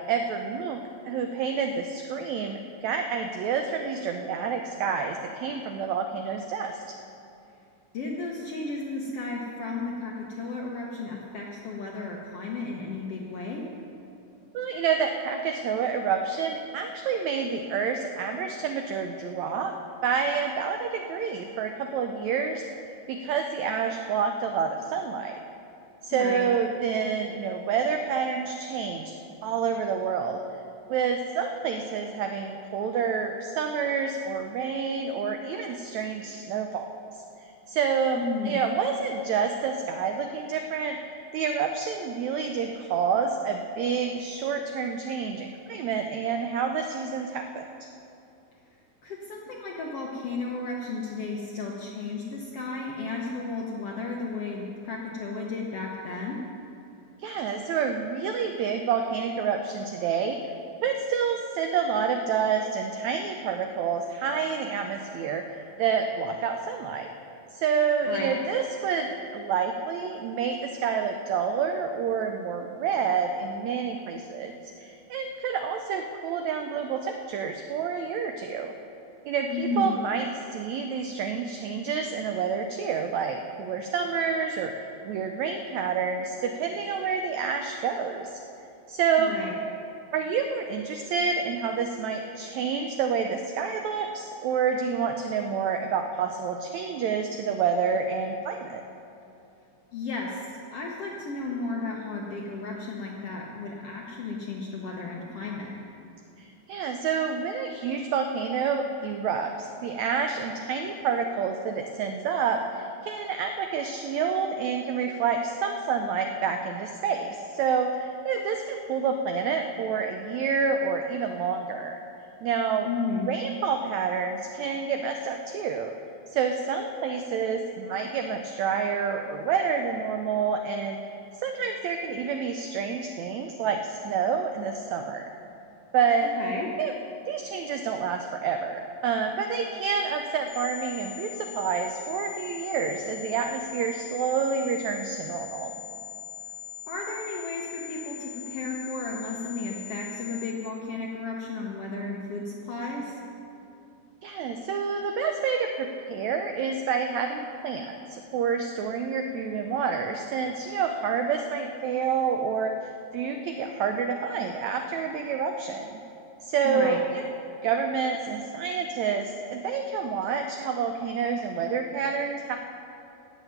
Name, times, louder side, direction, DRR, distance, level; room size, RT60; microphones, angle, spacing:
voice 1, 0.1-6.8 14.5-19.7 20.0-22.6 23.1-25.4 26.0-29.1 29.4-30.4 30.9-37.0 37.4-41.0 41.3-47.9 57.2-60.5 60.8-67.1 67.5-74.5 74.8-78.7 79.2-88.4 88.9-89.4 90.1-98.8 106.4-122.0 122.4-122.9 123.3-125.9 126.3-135.3 135.9-136.3 136.8-136.9 137.3-145.7 154.2-166.0 166.4-167.2 167.6-172.6, right 6 dB, 90° right, 5 dB, 1.6 m, -28 dB
voice 2, 7.9-13.6 26.1-26.5 38.1-38.6 49.0-56.4 68.1-68.3 79.5-80.0 89.2-89.5 99.9-105.7 122.9-123.3 136.2-136.7 146.9-153.2 166.6-167.0, left 3 dB, 65° left, -1 dB, 1.5 m, -34 dB
sound 1, 140.5-150.5, left 10 dB, 45° right, 3.2 m, -41 dB
13.5 x 6.5 x 9.2 m, 2.7 s
omnidirectional pair, 4.0 m